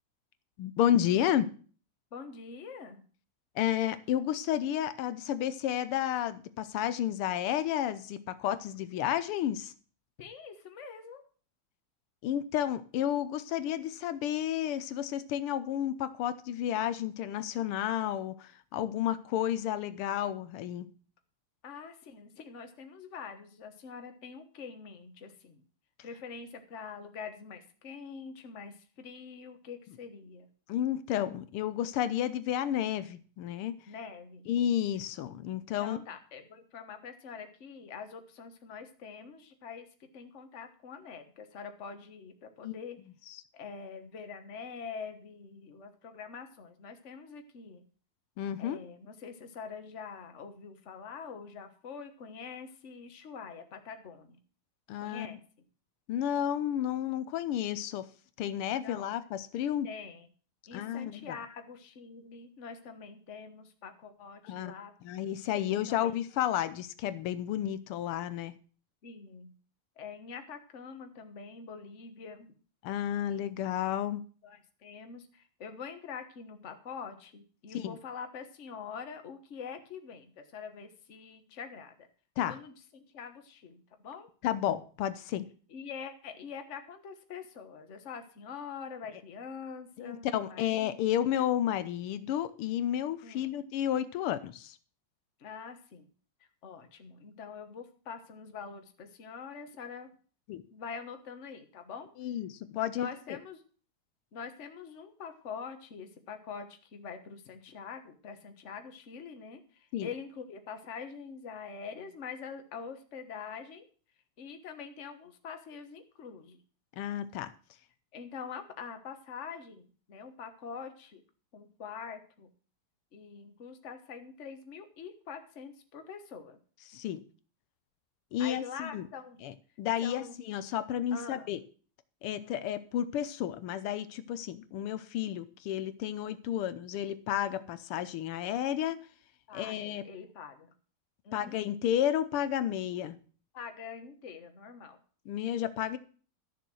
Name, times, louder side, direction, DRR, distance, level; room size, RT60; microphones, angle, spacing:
voice 1, 0.6-1.5 3.5-9.7 12.2-20.9 30.7-33.7 34.5-36.0 42.6-42.7 43.3-43.4 48.4-48.8 54.9-55.3 56.1-58.1 58.4-59.9 60.7-61.3 64.4-64.7 65.0-68.5 72.8-74.2 77.7-78.0 82.4-82.6 84.4-85.5 90.0-94.8 100.5-100.6 102.2-103.4 109.9-110.1 117.0-117.5 126.9-127.2 128.3-129.1 129.4-131.6 132.2-139.0 139.5-140.0 141.3-143.2 145.3-146.0, left 11 dB, 85° left, 13 dB, 1.6 m, -31 dB
voice 2, 2.1-3.0 10.2-11.2 21.6-25.6 26.0-30.5 33.9-34.5 35.8-43.0 43.5-47.8 48.6-54.4 55.0-55.4 58.8-59.1 59.8-60.3 60.7-64.9 65.6-66.2 69.0-69.5 70.0-72.5 74.4-82.1 82.4-84.3 85.7-91.0 93.2-93.5 95.4-96.1 96.6-100.1 100.7-102.1 102.9-103.6 104.3-113.9 114.4-116.6 118.1-121.2 121.5-122.5 123.1-126.6 128.4-129.4 130.0-130.4 131.1-131.5 132.3-132.6 137.6-137.7 139.5-140.7 141.2-141.6 143.5-145.0, left 6 dB, 40° left, 7 dB, 1.3 m, -45 dB
13.0 x 6.9 x 6.2 m, 0.41 s
omnidirectional pair, 2.4 m